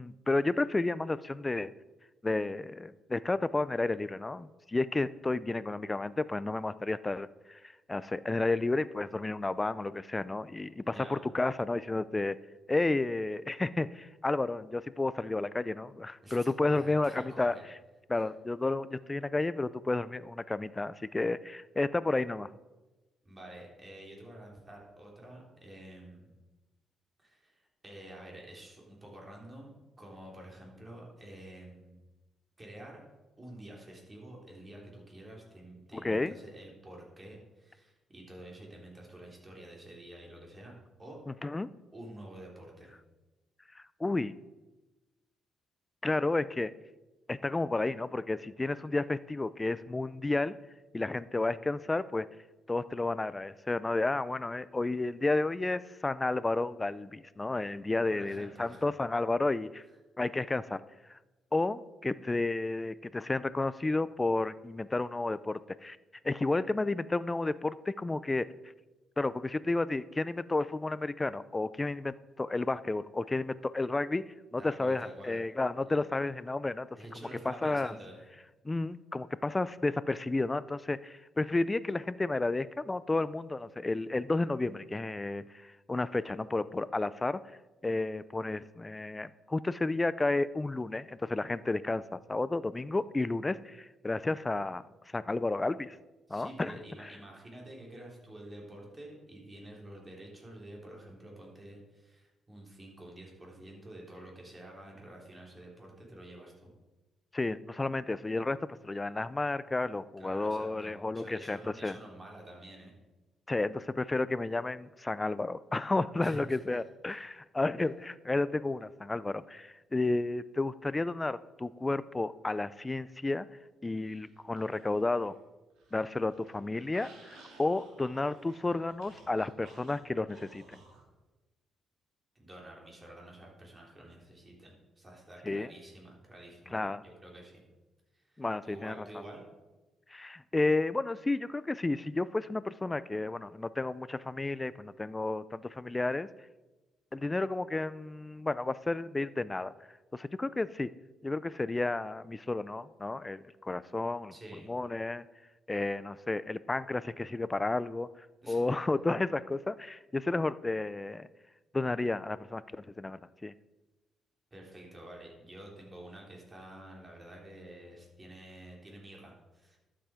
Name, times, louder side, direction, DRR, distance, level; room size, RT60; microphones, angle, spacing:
voice 1, 0.0-1.7 2.2-7.6 7.9-12.4 12.7-17.6 18.1-22.5 35.9-36.4 41.3-41.7 43.7-44.3 46.0-46.7 47.3-50.6 50.9-52.3 52.7-59.8 60.2-60.8 61.1-61.2 61.5-66.0 66.2-68.5 69.2-74.2 74.5-76.9 77.5-77.9 78.6-87.4 87.8-94.9 95.1-96.0 96.3-97.1 107.3-112.0 113.5-123.5 123.8-125.3 125.9-130.8 135.4-135.7 136.7-137.0 138.4-139.0 140.1-146.3 147.1-149.7 150.1-150.9 151.2-154.3 154.7-155.2 155.7-161.3 161.7-163.5, left 2 dB, 20° left, 17 dB, 0.4 m, -32 dB
voice 2, 10.8-11.2 16.2-17.6 18.1-18.3 23.2-26.3 27.2-32.0 32.6-33.0 33.4-41.2 41.9-42.9 58.1-58.8 74.6-75.4 75.8-76.0 76.9-78.2 96.3-106.7 110.2-112.9 116.2-116.6 117.1-117.4 132.4-137.6 138.1-139.4 154.3-154.7 158.4-158.6 164.5-169.8, right 1 dB, 20° right, -1 dB, 3.5 m, -49 dB
sound 1, 124.0-125.4 125.7-131.0, right 3 dB, 85° right, 2.8 m, -57 dB
11.5 x 7.4 x 5.0 m, 1.1 s
cardioid pair, 90°, 0 cm